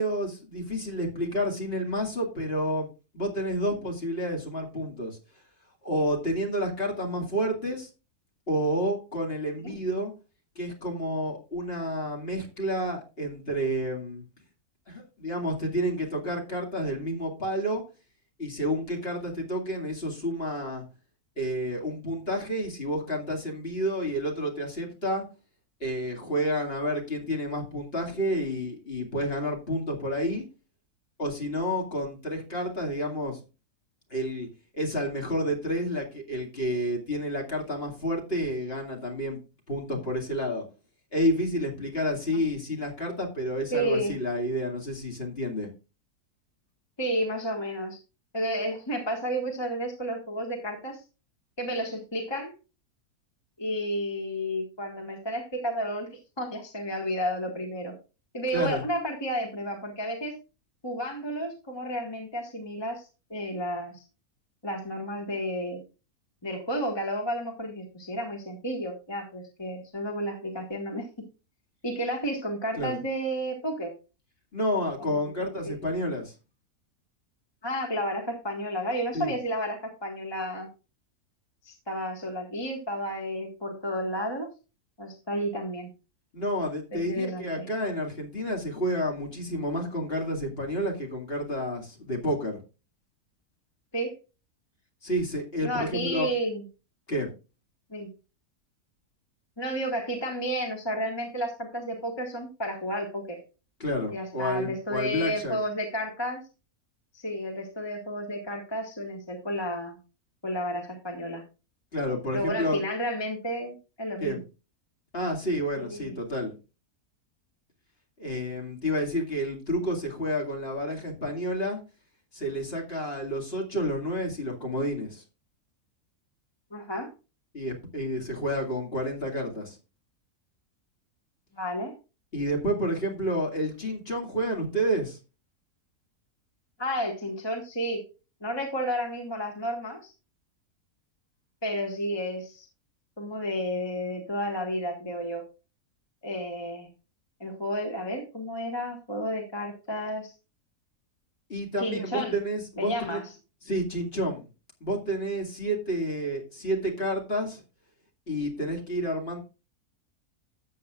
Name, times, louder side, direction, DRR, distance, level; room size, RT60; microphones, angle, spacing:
voice 1, 0.0-2.9 3.1-5.2 5.8-7.9 8.5-10.1 10.6-14.2 14.9-17.8 18.4-20.8 21.4-25.2 25.8-30.5 31.2-33.4 34.1-34.5 34.7-39.4 39.7-40.6 41.1-45.7 58.5-58.8 72.8-73.0 74.5-76.3 79.1-79.3 86.3-92.6 95.0-96.3 97.1-97.3 103.8-105.6 111.9-112.8 114.2-114.4 115.1-116.6 118.2-121.8 122.3-125.2 127.5-129.8 132.3-135.2 151.5-153.2 153.7-154.5 154.8-157.6 158.3-159.4, equal, 40° left, 0 dB, 2.5 m, -30 dB
voice 2, 43.7-44.1 47.0-48.0 48.3-51.0 51.6-52.5 53.6-57.9 58.3-60.3 60.8-64.0 64.6-65.8 66.4-71.1 71.8-73.9 75.0-75.7 77.6-80.7 81.6-84.5 85.0-85.9 86.9-87.7 93.9-94.1 95.6-96.6 97.9-98.1 99.6-103.4 104.1-106.4 107.1-110.0 110.4-111.4 112.3-114.4 115.8-116.2 126.7-127.1 131.5-131.9 136.8-138.0 138.4-140.1 141.6-142.7 143.2-145.4 146.2-146.9 147.4-150.3 151.8-152.4 152.8-153.3, equal, 15° left, 2 dB, 1.6 m, -32 dB
13.0 x 8.3 x 2.4 m, 0.30 s
omnidirectional pair, 1.6 m